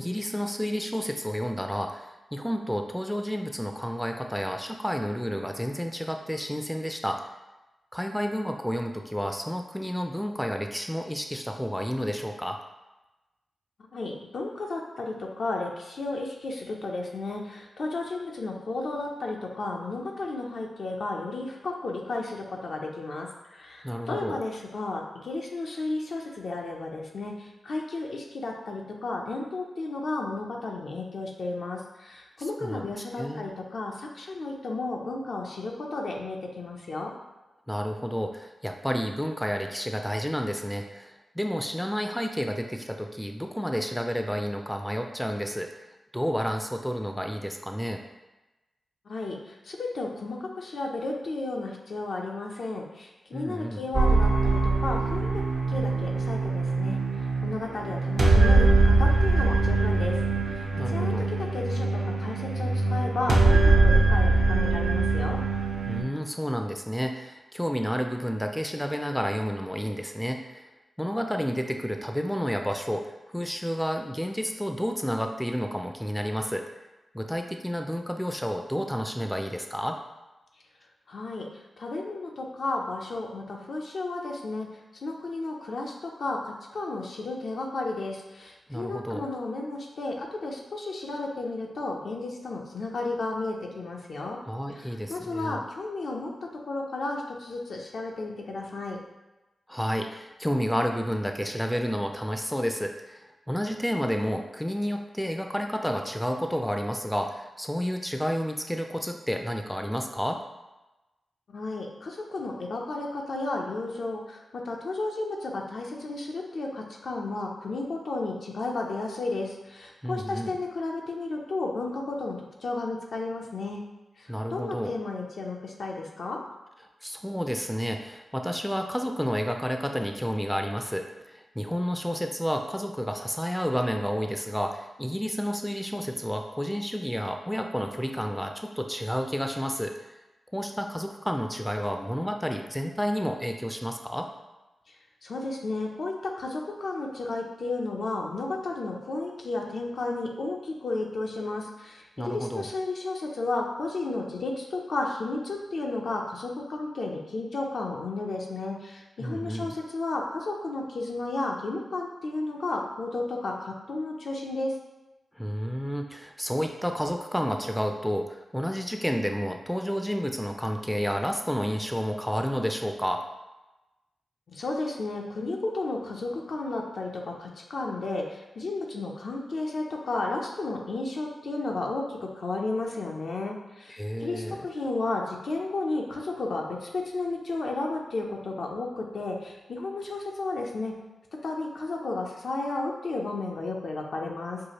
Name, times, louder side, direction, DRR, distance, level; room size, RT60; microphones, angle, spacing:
voice 1, 0.0-7.2 7.9-12.6 23.8-24.4 32.6-32.9 33.2-33.5 37.7-45.8 46.1-48.0 53.3-53.8 60.8-61.3 65.9-70.7 71.0-76.7 77.1-80.0 88.7-89.3 94.5-95.6 99.7-110.4 120.0-120.5 124.3-124.9 127.0-131.1 131.3-139.9 140.5-144.3 152.2-152.7 159.2-159.8 165.4-173.2 183.9-184.7, equal, 5° left, 4 dB, 0.4 m, -30 dB
voice 2, 13.9-37.1 49.1-55.3 55.7-57.0 57.4-60.2 60.9-65.4 81.1-81.5 81.8-84.7 85.0-94.4 94.7-96.3 96.7-99.0 111.5-123.8 124.2-126.4 145.2-164.7 174.5-191.0 191.4-194.6, left 2 dB, 70° left, 0 dB, 0.6 m, -33 dB
sound 1, 53.9-66.0, right 2 dB, 65° right, 0.7 m, -22 dB
4.6 x 2.4 x 2.9 m, 1.0 s
supercardioid pair, 40°, 0 cm